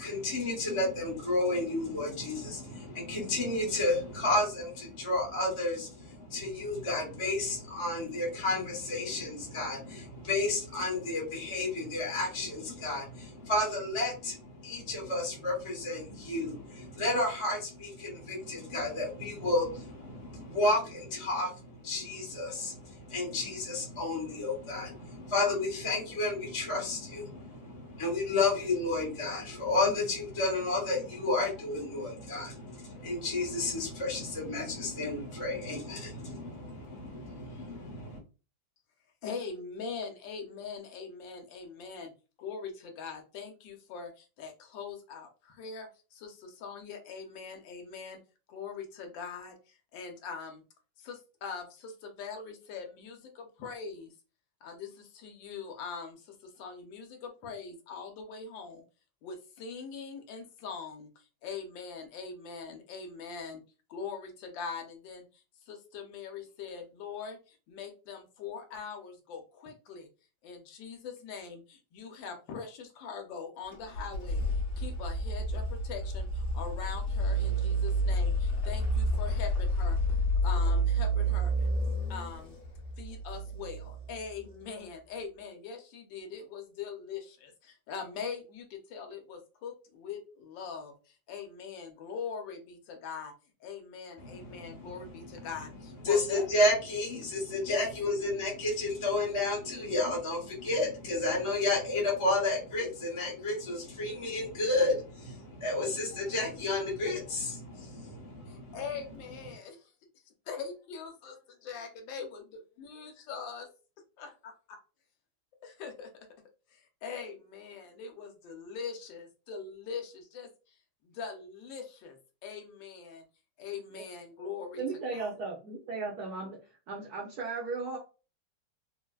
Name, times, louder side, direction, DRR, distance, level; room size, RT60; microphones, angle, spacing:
voice 1, 0.0-38.2 94.2-94.9 95.4-95.5 96.0-108.8, left 2 dB, 30° left, -3 dB, 0.5 m, -31 dB
voice 2, 39.2-42.1 42.4-48.2 48.5-50.6 51.0-54.1 54.6-58.8 59.2-63.6 63.9-70.1 70.4-80.0 80.4-81.7 82.1-82.6 83.0-93.3 93.6-96.5 97.6-97.8 108.5-109.8 110.5-111.4 111.6-113.7 114.2-114.5 115.6-116.1 116.7-120.8 121.0-123.2 123.6-124.8 125.1-125.3, left 5 dB, 70° left, 3 dB, 1.3 m, -42 dB
sound 1, 73.7-84.5, right 1 dB, 45° left, 1.0 m, -30 dB
voice 3, 124.8-126.6 126.9-128.0, right 4 dB, 70° right, -1 dB, 0.9 m, -36 dB
3.9 x 2.1 x 2.3 m, 0.33 s
omnidirectional pair, 2.2 m